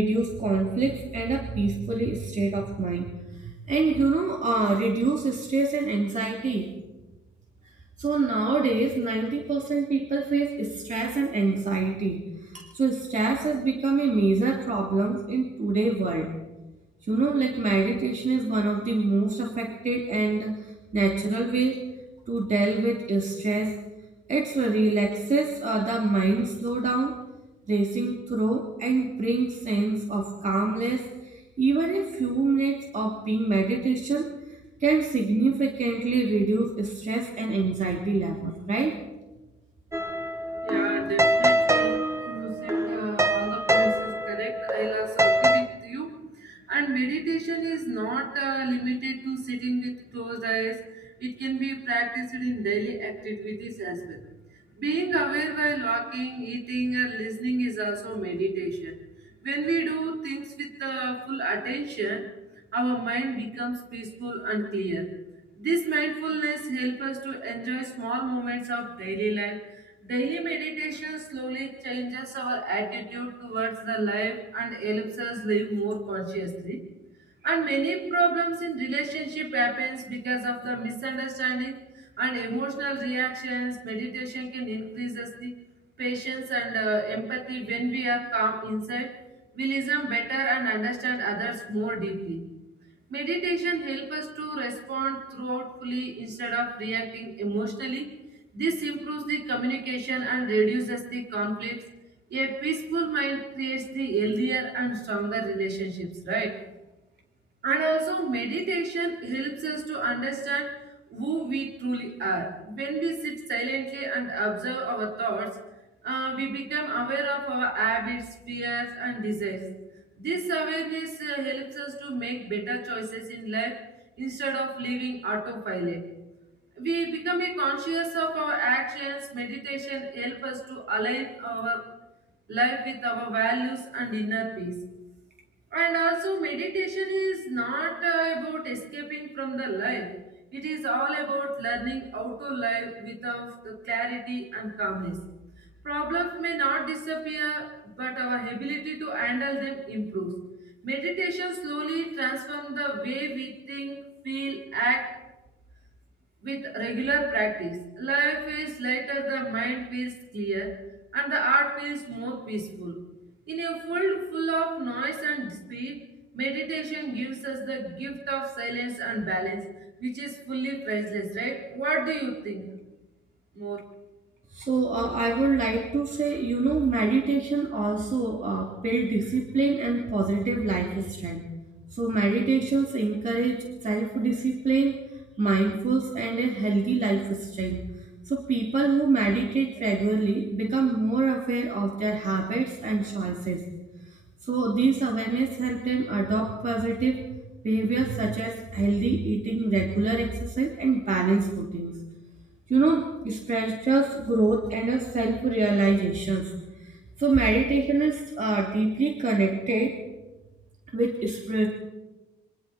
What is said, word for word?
reduce conflicts and a peaceful state of mind, and you know uh, reduce stress and anxiety. So nowadays ninety percent people face stress and anxiety. So stress has become a major problem in today's world. You know, like meditation is one of the most effective and natural ways to deal with stress. It relaxes uh, the mind, slow down, racing through, and brings sense of calmness. Even a few minutes of being meditation can significantly reduce stress and anxiety levels, right? Yeah, definitely. You said uh, all the points is correct. I'll also agree with you. And meditation is not uh, limited to sitting with closed eyes. It can be practiced in daily activities as well. Being aware while walking, eating, or listening is also meditation. When we do things with uh, full attention, our mind becomes peaceful and clear. This mindfulness helps us to enjoy small moments of daily life. Daily meditation slowly changes our attitude towards the life and helps us live more consciously. And many problems in relationship happens because of the misunderstanding and emotional reactions. Meditation can increase us the patience and uh, empathy. When we are calm inside, we listen better and understand others more deeply. Meditation helps us to respond thoughtfully instead of reacting emotionally. This improves the communication and reduces the conflicts. A peaceful mind creates the healthier and stronger relationships, right? And also, meditation helps us to understand who we truly are. When we sit silently and observe our thoughts, uh, we become aware of our habits, fears, and desires. This awareness uh, helps us to make better choices in life instead of living autopilot. We become a conscious of our actions. Meditation helps us to align our life with our values and inner peace. And also, meditation is not uh, about escaping from the life. It is all about learning how to live without the clarity and calmness. Problems may not disappear, but our ability to handle them improves. Meditation slowly transforms the way we think, feel, act with regular practice. Life is lighter, the mind feels clear, and the heart feels more peaceful. In a world full of noise and speed, meditation gives us the gift of silence and balance, which is fully priceless, right? What do you think more? So uh, I would like to say, you know, meditation also uh, build discipline and positive lifestyle. So meditations encourage self-discipline, mindfulness, and a healthy lifestyle. So people who meditate regularly become more aware of their habits and choices. So this awareness helps them adopt positive behaviors such as healthy eating, regular exercise, and balanced routines. You know, spiritual growth and self realizations. So meditation is uh, deeply connected with spirit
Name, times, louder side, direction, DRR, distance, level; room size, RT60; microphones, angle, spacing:
voice 1, 0.0-6.7 8.0-16.3 17.1-21.8 22.3-23.8 24.3-27.2 27.7-39.0 174.5-181.4 181.9-185.0 185.4-187.8 188.2-193.6 194.4-197.4 197.6-202.0 202.7-210.0 210.9-211.7, right 3 dB, 40° right, 1 dB, 3.1 m, -25 dB
sound 1, 39.9-45.6, right 1 dB, 15° right, 1.7 m, -24 dB
voice 2, 40.6-42.0 42.2-54.2 54.8-58.9 59.4-62.2 62.7-65.1 65.6-76.8 77.4-85.5 86.0-89.1 89.5-92.4 93.1-98.1 98.5-101.8 102.3-106.6 107.6-115.6 116.0-119.7 120.2-123.8 124.2-126.0 126.8-131.9 132.5-134.8 135.7-140.1 140.5-145.2 145.8-150.4 150.8-154.0 154.2-155.2 156.4-160.8 161.1-163.0 163.5-166.0 166.3-169.7 170.0-172.7 173.5-173.8, right 3 dB, 55° right, 1 dB, 4.7 m, -29 dB
26.5 x 24.0 x 4.3 m, 1.1 s
cardioid pair, 90°, 20 cm